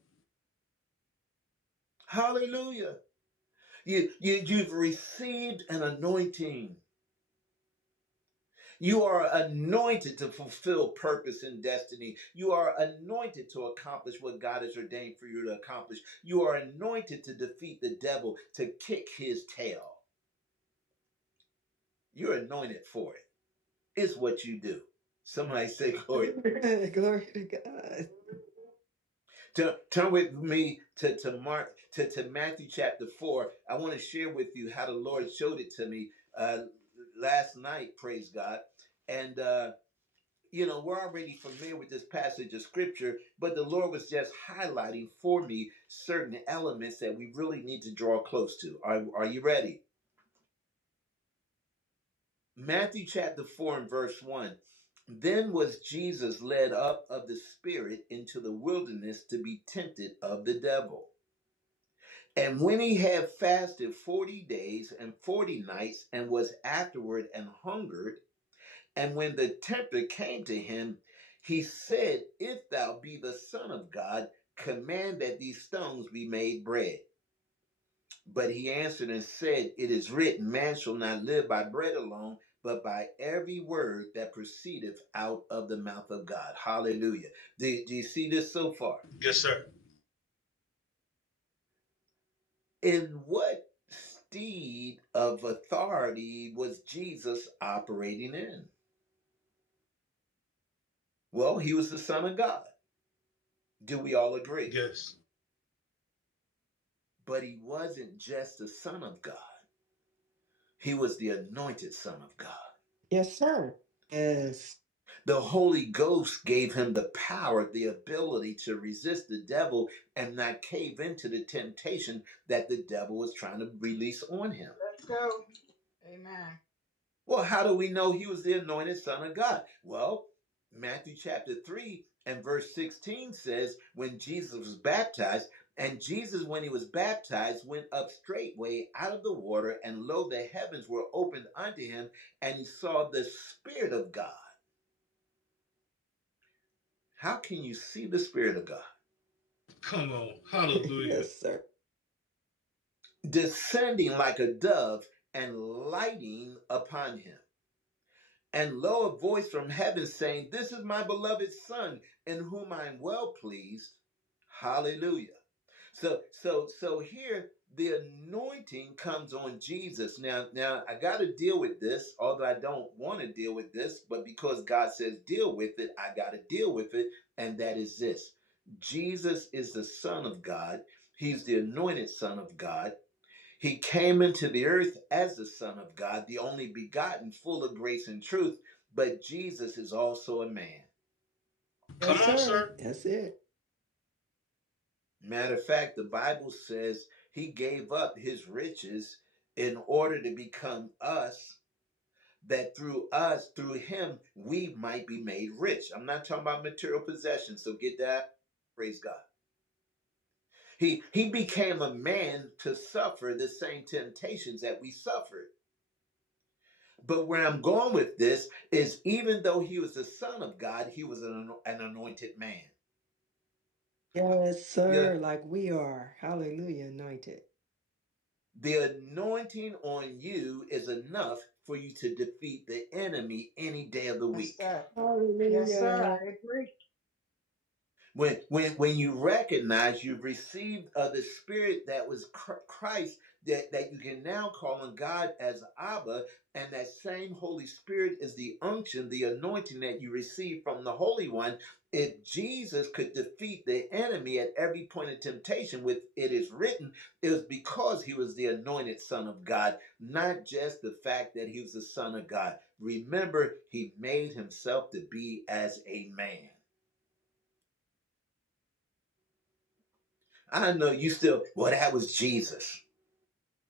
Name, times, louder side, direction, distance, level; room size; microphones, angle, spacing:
voice 1, 2.1-2.9 3.7-6.8 8.6-19.9 22.2-23.2 24.0-24.8 25.3-26.3 29.3-31.6 31.9-36.1 36.3-36.7 37.0-38.6 39.1-39.7 40.5-49.7 52.6-54.5 55.1-61.0 62.0-68.1 68.6-74.3 74.6-77.0 78.3-82.4 82.6-89.0 92.8-93.6 93.9-98.6 101.3-102.7 103.8-104.7 107.3-109.6 110.8-112.7 115.1-124.7 127.3-130.2 130.7-132.0 132.3-144.5 147.2-148.9 153.2-155.0 155.3-157.4 158.5-162.0 162.3-163.9 164.5-165.3 165.7-167.4 167.7-177.0 177.4-178.3 178.7-180.8 181.2-182.9 183.3-190.8 195.2-199.2 199.6-201.5 202.4-208.2 208.8-209.2 210.6-215.4 217.0-222.6 224.9-225.1 228.6-234.7 238.1-243.1 243.4-246.2 246.5-262.5 262.8-266.5 270.5-272.8, equal, 10° right, 1.0 m, -33 dB
voice 2, 26.1-28.7 113.1-113.7 114.1-114.7 150.7-151.6 192.0-193.3 224.1-227.4 235.0-236.2, right 3 dB, 40° right, 0.5 m, -31 dB
voice 3, 89.2-89.6 104.7-105.1 149.8-151.2 191.9-192.7, left 5 dB, 75° left, 0.7 m, -30 dB
voice 4, 124.8-125.4 126.0-126.6 234.3-234.8 235.5-236.7, left 2 dB, 20° left, 0.5 m, -35 dB
3.7 x 3.0 x 3.8 m
head